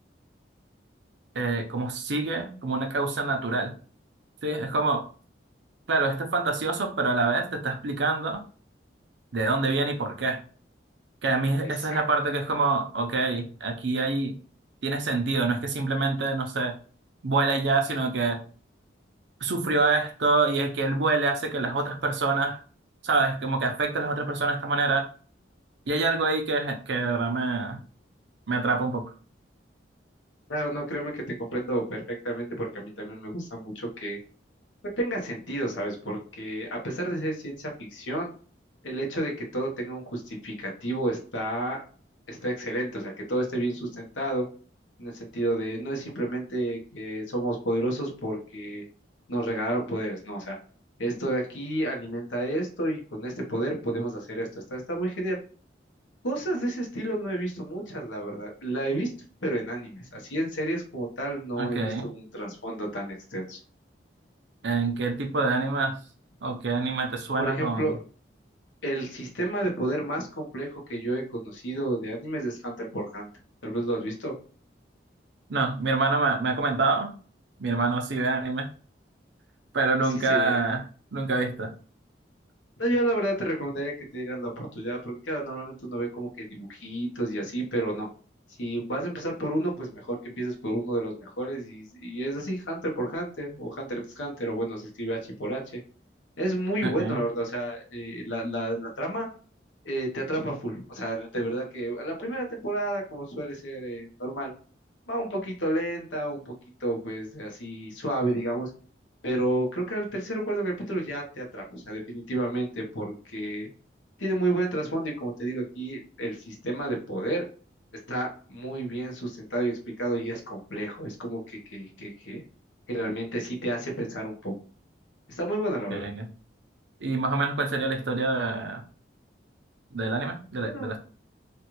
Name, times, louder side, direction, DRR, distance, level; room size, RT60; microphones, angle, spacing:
voice 1, 1.3-3.7 4.4-5.0 5.9-8.4 9.3-10.4 11.2-14.3 14.8-16.7 17.2-18.4 19.4-22.6 23.0-25.1 25.9-27.8 28.5-29.0 61.6-62.1 64.6-66.0 66.4-67.9 75.5-77.1 77.6-78.7 79.7-80.8 81.1-81.7 96.8-97.2 125.9-126.3 127.0-128.8 129.9-131.0, right 3 dB, 75° right, 3 dB, 0.7 m, -26 dB
voice 2, 11.6-12.0 30.5-34.2 35.0-38.3 38.8-41.8 42.3-44.5 45.0-48.8 49.3-50.6 51.0-55.4 56.2-59.1 59.4-63.6 67.4-68.0 68.8-73.3 73.6-74.3 80.2-80.6 82.8-88.1 88.6-95.8 96.4-99.3 99.8-104.5 105.1-106.5 106.8-108.7 109.2-113.7 114.2-117.4 118.1-122.4 122.9-124.5 125.3-126.1 130.6-130.9, right 1 dB, 90° left, 1 dB, 1.0 m, -31 dB
3.3 x 2.4 x 2.9 m, 0.40 s
head